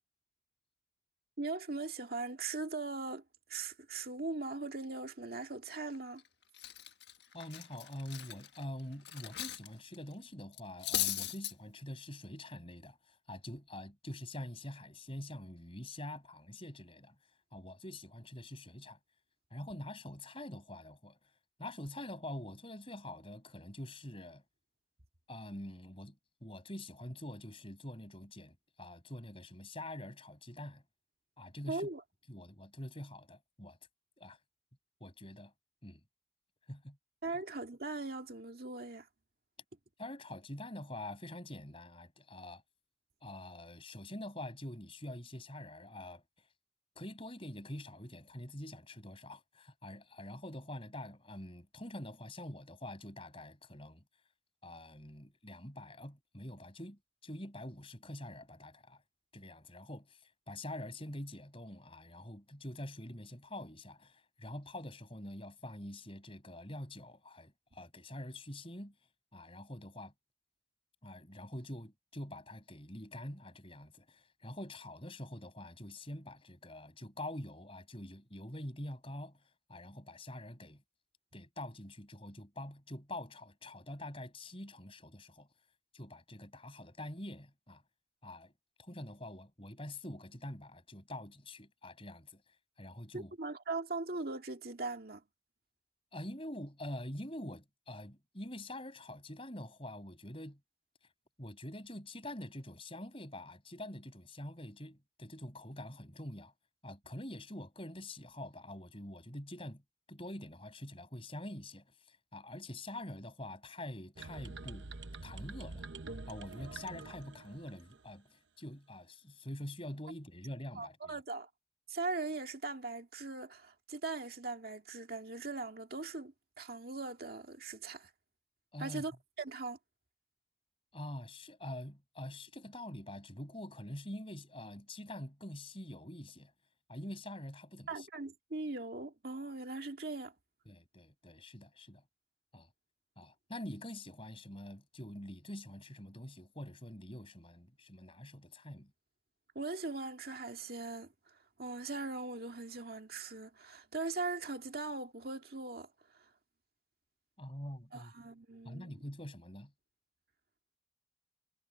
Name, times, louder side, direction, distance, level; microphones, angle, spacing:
voice 1, 1.4-3.2 3.5-6.2 31.7-32.0 37.2-39.1 93.1-95.2 120.8-121.5 121.9-128.1 128.8-129.8 137.9-140.3 149.6-156.3 157.9-158.9, right 3 dB, 55° right, 1.9 m, -40 dB
Cutlery silverware, 5.9-6.2 6.5-9.7 9.9-10.1 10.5-11.5, left 12 dB, 65° left, 1.6 m, -38 dB
voice 2, 7.3-17.1 17.5-19.0 19.5-21.2 21.6-24.4 25.3-30.8 31.4-31.9 32.3-33.8 34.2-34.4 35.0-35.5 35.8-36.0 36.7-37.0 40.0-42.6 43.2-46.5 46.9-54.0 54.6-59.0 59.3-68.9 69.3-70.1 71.0-79.4 79.7-80.8 81.3-85.5 85.9-87.8 88.2-88.5 88.8-92.4 92.8-93.3 96.1-100.6 101.4-106.5 106.8-109.8 110.1-114.9 115.2-115.9 116.3-121.1 128.7-129.0 130.9-136.5 136.9-138.1 140.7-142.0 142.5-142.7 143.2-148.9 157.4-158.1 158.6-159.7, left 1 dB, 30° left, 6.5 m, -46 dB
sound 1, 114.2-118.1, right 3 dB, 80° right, 0.9 m, -46 dB
head